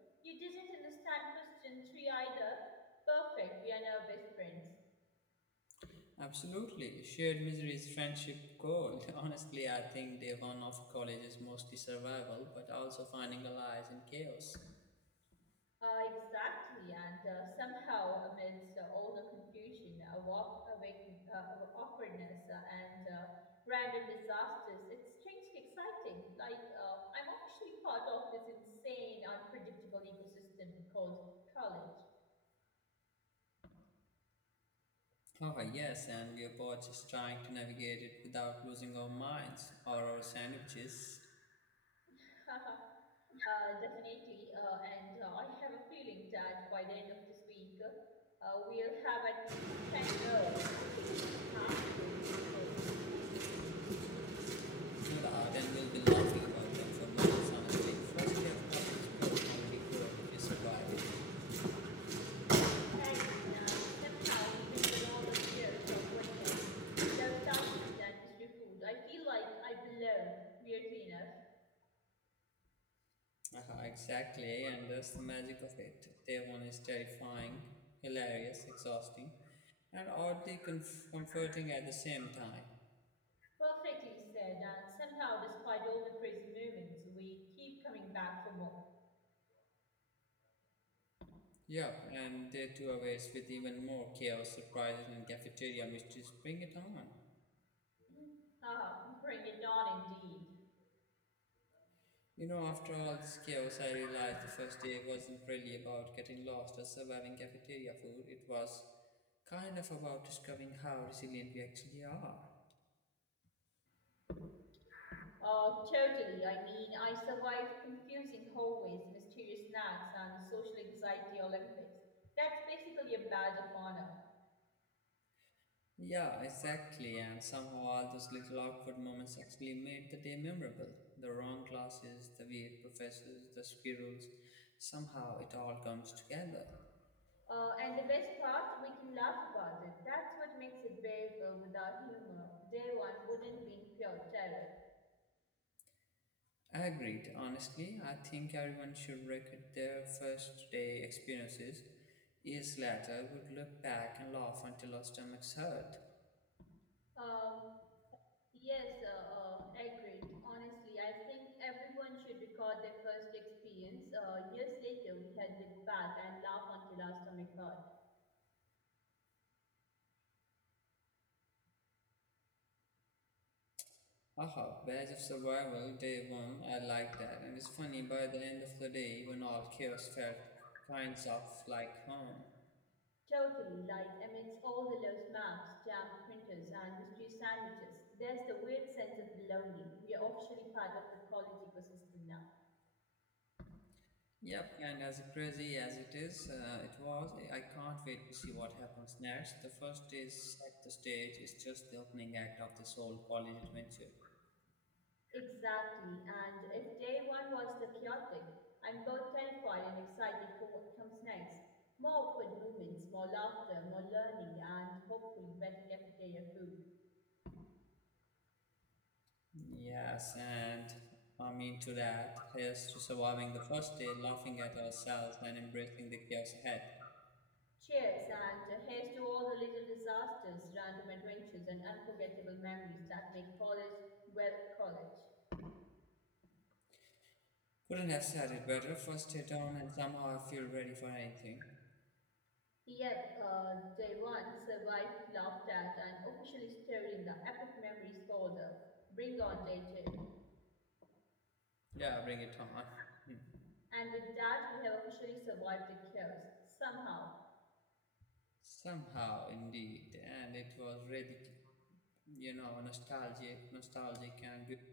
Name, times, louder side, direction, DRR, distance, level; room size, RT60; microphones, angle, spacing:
voice 1, 0.2-2.6 3.1-4.6 15.8-23.3 23.7-31.2 31.5-31.9 42.1-42.8 43.4-47.9 48.4-52.3 52.5-53.0 63.0-66.6 67.1-71.3 78.7-78.8 83.6-88.8 94.7-94.8 98.1-98.3 98.6-100.4 114.3-114.4 115.1-121.9 122.4-124.2 137.5-144.7 157.2-157.7 158.6-167.8 179.9-180.0 183.3-191.8 192.1-192.4 205.3-208.4 208.8-211.5 212.0-216.8 224.1-224.2 227.8-233.9 234.3-235.1 235.5-235.6 242.9-248.8 249.1-250.2 251.9-252.1 253.9-256.4 256.8-257.3, left 2 dB, 90° left, 0 dB, 4.2 m, -43 dB
voice 2, 5.9-14.6 35.3-41.5 43.3-43.5 55.1-61.2 73.5-77.6 78.0-82.7 91.7-97.1 102.4-108.8 109.5-112.5 114.9-115.2 126.0-136.8 146.7-155.9 174.4-182.5 194.4-204.1 205.3-205.4 219.5-221.0 221.4-226.8 237.0-237.3 237.9-241.7 251.9-253.4 258.6-261.5 262.3-264.7, left 2 dB, 65° left, 4 dB, 1.9 m, -45 dB
sound 1, 49.5-67.9, right 1 dB, 90° right, 5.4 m, -39 dB
27.5 x 22.5 x 4.2 m, 1.2 s
head